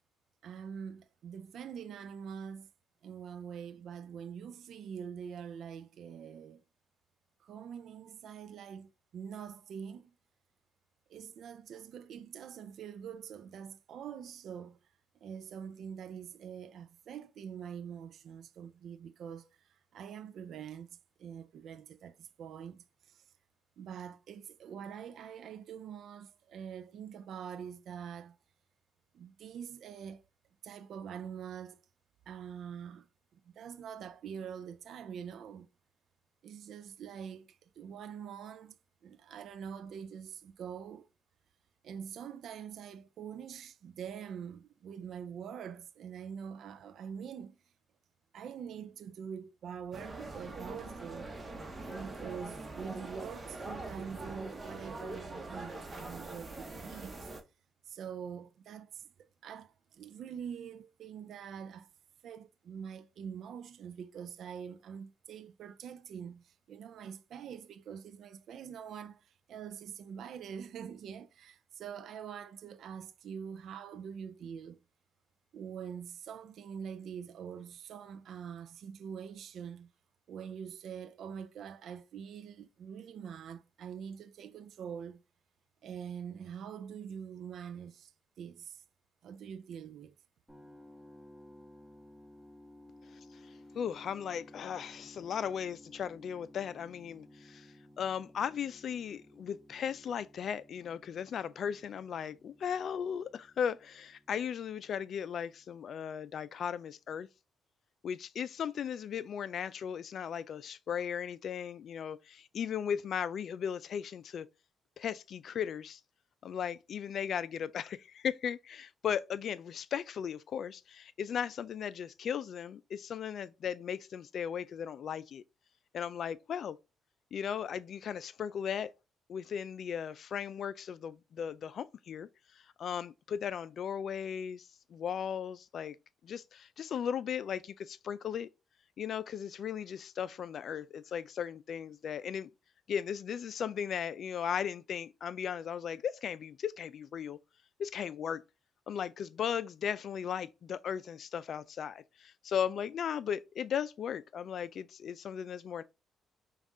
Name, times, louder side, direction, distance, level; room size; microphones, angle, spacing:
voice 1, 0.4-2.7 3.0-6.6 7.4-10.1 11.1-14.8 15.2-23.2 23.8-28.4 29.1-30.2 30.6-31.8 32.3-35.7 36.4-38.8 39.0-41.1 41.8-47.6 48.3-51.3 51.8-57.3 57.9-61.9 62.2-74.8 75.5-79.9 80.3-85.2 85.8-88.8 89.2-90.1, right 7 dB, 70° right, 0.4 m, -45 dB
sound 1, 49.9-57.4, right 2 dB, 25° right, 1.1 m, -43 dB
sound 2, 90.5-106.4, left 1 dB, ahead, 1.6 m, -57 dB
voice 2, 93.7-107.3 108.0-114.5 115.0-116.0 116.4-125.4 125.9-126.8 127.3-128.9 129.3-132.3 132.8-136.0 136.2-138.5 139.0-142.5 142.9-147.4 147.8-148.4 148.9-155.8, left 8 dB, 60° left, 0.4 m, -37 dB
5.3 x 2.4 x 3.7 m
cardioid pair, 90°, 0 cm